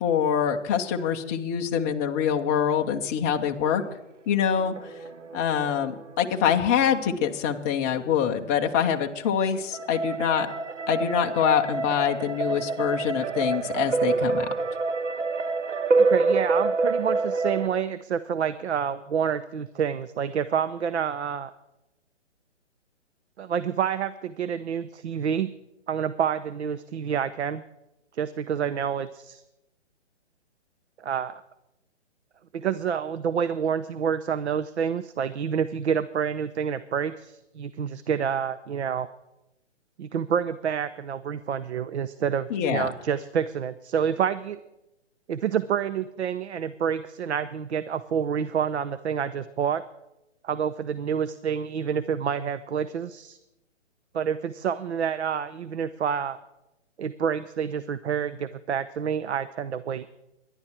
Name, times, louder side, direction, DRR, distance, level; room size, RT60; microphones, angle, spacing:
voice 1, 0.0-3.8 4.3-4.7 5.3-10.5 10.9-14.5 42.5-42.9, left 8 dB, 15° left, 3 dB, 0.5 m, -25 dB
sound 1, 4.6-7.3 9.7-17.7, right 3 dB, 80° right, 1.1 m, -27 dB
voice 2, 16.0-21.5 23.4-25.5 25.9-27.6 28.1-29.4 31.0-31.4 32.5-39.1 40.0-44.6 45.3-49.8 50.4-53.4 54.1-56.4 57.0-60.1, right 7 dB, 65° right, 14 dB, 0.7 m, -28 dB
23.5 x 11.0 x 4.4 m, 0.93 s
hypercardioid pair, 140°, 36 cm